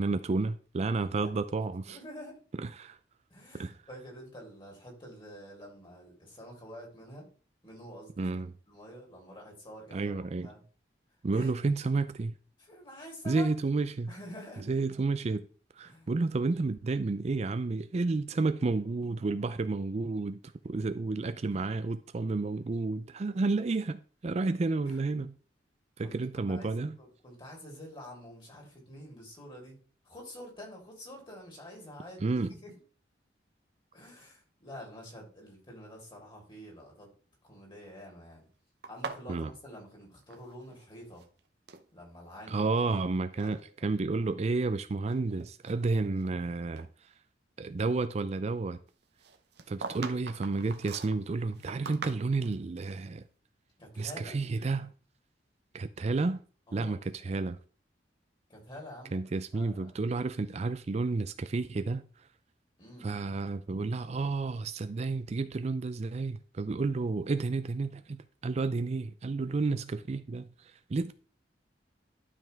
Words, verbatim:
انا تونة، لا انا هتغدى طعم. فاكر انت ال- الحتة اللي لما السمكة وقعت منها، منه قصدي في أمم. المية لما راح يتصور جنبها ايوه ايوه، وبتاع. بيقول له فين سمكتي؟ معايا السمك. زهقت ومشيت. زهقت ومشيت. بقول له طب انت متضايق من ايه يا عمي؟ السمك موجود والبحر موجود وز- والاكل معاه والطعم موجود، ه- هنلاقيها راحت هنا ولا هنا. فاكر كنت انت الموضوع عايز ده؟ كنت عايز ازل عمو مش عارفة مين بالصورة دي، خد صورتي انا، خد صورتي انا، مش عايزها عادي. امم. لا المشهد الفيلم ده الصراحة فيه لقطات كوميدية ياما يعني. عندك اللقطة امم. مثلا لما كانوا بيختاروا لون الحيطة، لما العامل اه، اما كان كان بيقول له ايه يا باشمهندس ادهن آه، دوت ولا دوت. فبتقول له ايه؟ فما جت ياسمين بتقول له انت عارف انت اللون ال- كانت هالة. النسكافيه ده؟ كانت هالة؟ لا ما اه كانتش هالة. كانت هالة يا عم كانت ياسمين، وكانت. فبتقول له عارف انت عارف لون النسكافيه ده؟ امم. فبيقول لها اه صدقني انت جبت اللون ده ازاي؟ فبيقول له ادهن ادهن ادهن ادهن. قال له ادهن ايه؟ قال له لون نسكافيه ده. ليه؟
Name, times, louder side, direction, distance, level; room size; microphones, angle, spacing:
voice 1, 0.0-2.0 2.6-3.0 3.5-3.7 8.2-8.5 9.9-10.5 11.2-12.4 13.3-14.1 14.7-15.4 15.8-20.4 20.6-25.3 26.0-27.0 32.2-32.5 39.3-39.5 42.5-47.1 47.6-48.8 49.7-53.2 54.0-54.9 55.7-56.4 56.7-57.6 59.1-62.3 63.0-71.1, right 3 dB, 40° right, 0.4 m, -31 dB
voice 2, 1.8-2.4 3.3-7.3 7.6-10.6 11.3-11.5 12.6-13.5 14.1-14.7 15.8-16.1 21.5-21.6 23.3-23.7 24.8-25.1 26.0-32.2 32.5-32.7 33.9-37.1 37.4-38.5 38.9-41.3 41.9-42.7 43.3-43.7 53.8-54.4 56.7-57.0 57.2-57.6 58.5-59.2 59.5-59.9 62.8-63.1, equal, 30° left, 3.4 m, -48 dB
sound 1, 38.8-40.8 41.1-41.9 42.5-43.1 43.4-43.6 44.3-44.4 44.9-46.4 46.8-46.9 49.2-52.6, right 4 dB, 65° right, 0.9 m, -43 dB
12.0 x 5.4 x 3.5 m
head